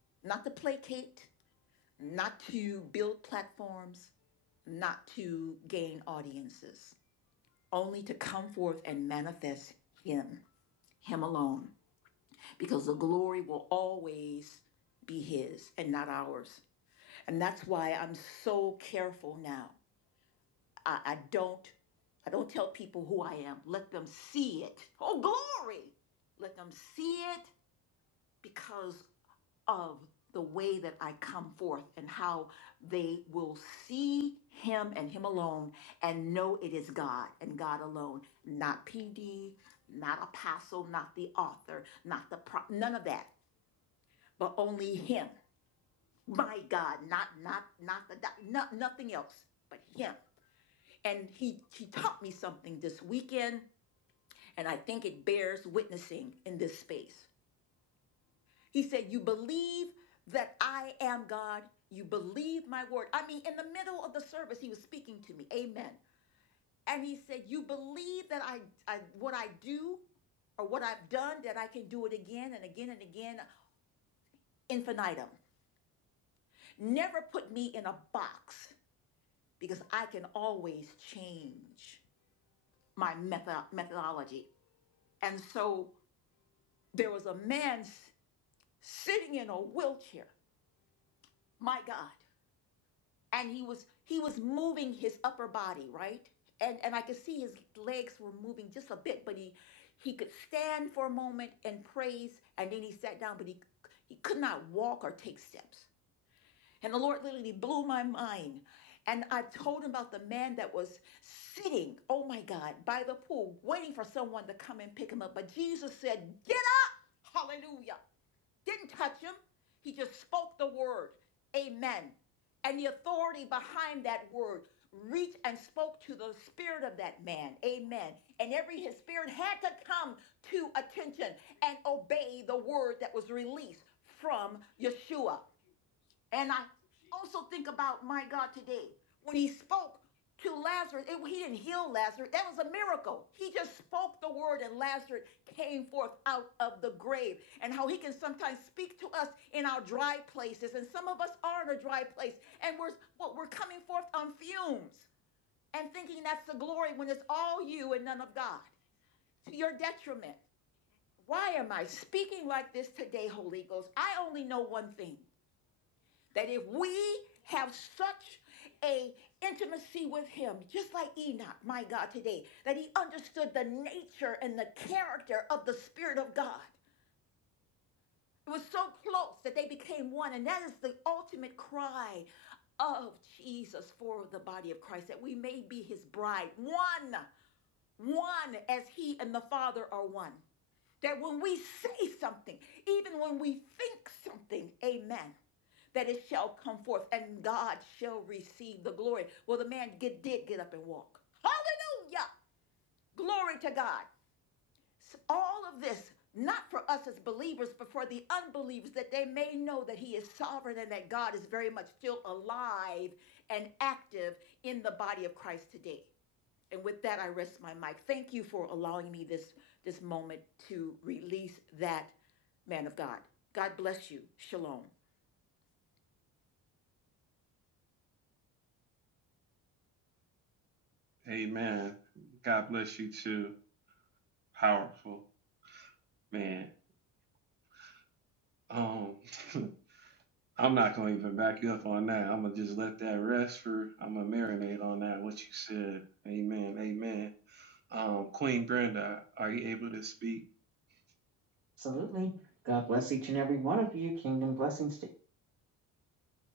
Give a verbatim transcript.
not to placate, not to build platforms, not to gain audiences, only to come forth and manifest him, him alone, because the glory will always be his and not ours. And that's why I'm so careful now. I, I don't, I don't tell people who I am. Let them see it. Oh, glory! Let them see it because of the way that I come forth and how they will see him and him alone and know it is God and God alone, not P D, not apostle, not the author, not the pro, none of that, but only him. My God, not not not the not nothing else but him. And he he taught me something this weekend, and I think it bears witnessing in this space. He said, you believe that I am God, you believe my word. I mean, in the middle of the service, he was speaking to me. Amen. And he said, you believe that I, I what I do or what I've done, that I can do it again and again and again, infinitum. Never put me in a box, because I can always change my method, methodology. And so there was a man sitting in a wheelchair, my God, and he was he was moving his upper body, right? And and I could see his legs were moving just a bit, but he he could stand for a moment and praise, and then he sat down, but he he could not walk or take steps. And the Lord literally blew my mind. And I told him about the man that was sitting, oh my God, by the pool, waiting for someone to come and pick him up. But Jesus said, get up, hallelujah. Didn't touch him. He just spoke the word, amen. And the authority behind that word reached and spoke to the spirit of that man, amen. And every his spirit had to come to attention and obey the word that was released from Yeshua. And I also think about my God today, when he spoke to Lazarus, it, he didn't heal Lazarus. That was a miracle. He just spoke the word and Lazarus came forth out of the grave. And how he can sometimes speak to us in our dry places. And some of us are in a dry place. And we're, well, we're coming forth on fumes and thinking that's the glory when it's all you and none of God. To your detriment. Why am I speaking like this today, Holy Ghost? I only know one thing. That if we have such a intimacy with him, just like Enoch, my God, today, that he understood the nature and the character of the Spirit of God. It was so close that they became one. And that is the ultimate cry of Jesus for the body of Christ, that we may be his bride, one, one as he and the Father are one. That when we say something, even when we think something, amen, that it shall come forth and God shall receive the glory. Well, the man get, did get up and walk. Hallelujah. Glory to God. So all of this, not for us as believers, but for the unbelievers, that they may know that he is sovereign and that God is very much still alive and active in the body of Christ today. And with that, I rest my mic. Thank you for allowing me this, this moment to release that, man of God. God bless you. Shalom. Amen. God bless you too. Powerful, man. Um, I'm not gonna even back you up on that. I'm gonna just let that rest for. I'm gonna marinate on that. What you said. Amen. Amen. Um, Queen Brenda, are you able to speak? Absolutely. God bless each and every one of you. Kingdom blessings to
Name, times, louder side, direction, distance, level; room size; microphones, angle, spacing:
voice 1, 0.2-1.3 2.0-4.1 4.7-6.9 7.7-9.7 10.0-10.4 11.0-11.7 12.4-14.6 15.1-16.6 17.0-19.7 20.8-21.6 22.2-25.9 26.4-27.4 28.4-29.0 29.7-30.1 30.3-43.3 44.4-45.3 46.3-49.4 49.9-50.2 50.9-53.6 54.4-57.3 58.7-59.9 60.3-66.0 66.9-70.0 70.6-73.5 74.7-75.3 76.6-78.7 79.6-82.0 83.0-84.4 85.2-85.9 86.9-88.1 88.8-90.2 91.6-92.1 93.3-96.2 96.6-102.3 102.6-103.5 104.2-105.9 106.8-116.9 117.2-118.0 118.7-119.4 119.8-121.1 121.5-122.1 122.6-124.6 124.9-133.8 134.1-135.4 136.3-136.7 137.1-138.9 139.2-139.9 140.4-154.9 155.7-158.6 159.5-160.3 161.3-165.2 166.3-176.7 178.5-187.3 188.0-190.4 191.0-195.3 195.9-201.0 201.4-202.3 203.2-204.1 205.0-214.4 214.6-216.0 216.7-222.0 222.7-223.2 223.5-224.9, left 12 dB, 75° left, 0.6 m, -38 dB
voice 2, 231.3-233.5 234.5-235.2 235.6-235.9 236.3-236.7 237.7-238.0 238.7-239.7 240.0-240.1 240.6-250.4, right 5 dB, 30° right, 0.6 m, -34 dB
voice 3, 251.8-252.3 252.6-255.1, right 3 dB, 75° right, 1.3 m, -33 dB
3.0 x 2.9 x 4.4 m
cardioid pair, 125°, 35 cm